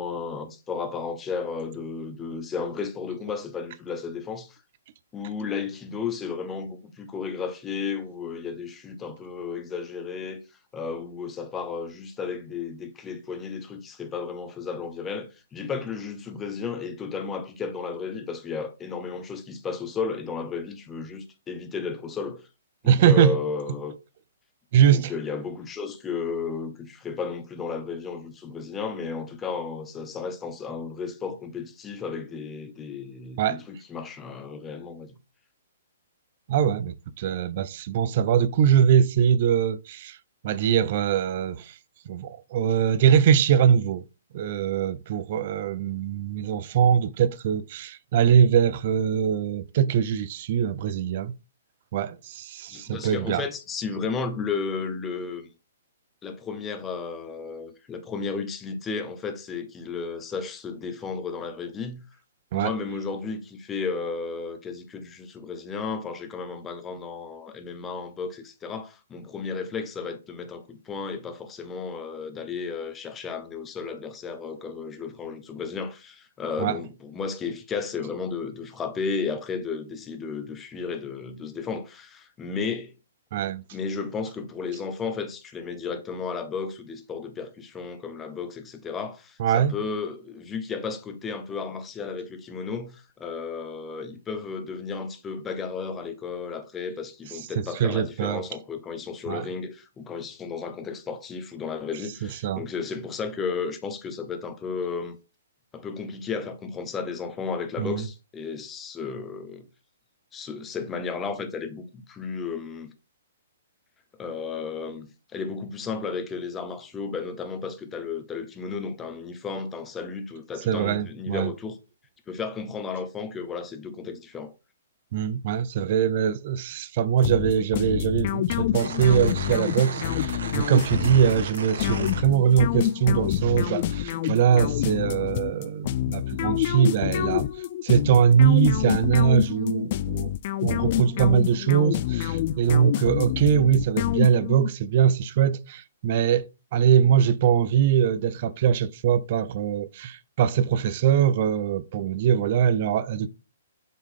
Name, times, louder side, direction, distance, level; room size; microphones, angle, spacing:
voice 1, 0.0-4.6 5.1-10.4 10.7-22.4 22.8-24.0 24.8-35.1 52.7-55.5 56.2-62.0 62.5-82.9 83.7-105.2 105.7-109.7 110.3-112.9 114.2-121.8 122.3-124.5, left 5 dB, 15° left, 0.9 m, -33 dB
voice 2, 22.8-23.3 24.7-25.1 33.4-33.6 36.5-40.2 40.4-41.6 42.1-44.0 44.3-51.3 51.9-53.4 62.5-62.7 76.6-76.8 83.3-83.6 89.4-89.8 97.8-98.4 99.3-99.4 102.4-102.6 107.8-108.0 120.7-121.5 125.1-137.5 137.8-140.3 140.6-146.4 146.7-153.3, right 8 dB, 45° right, 0.5 m, -22 dB
sound 1, 127.2-144.7, left 13 dB, 45° left, 0.3 m, -27 dB
sound 2, 128.7-132.8 133.1-134.1, right 5 dB, 75° right, 1.2 m, -36 dB
7.3 x 3.9 x 3.6 m
hypercardioid pair, 155°, 0 cm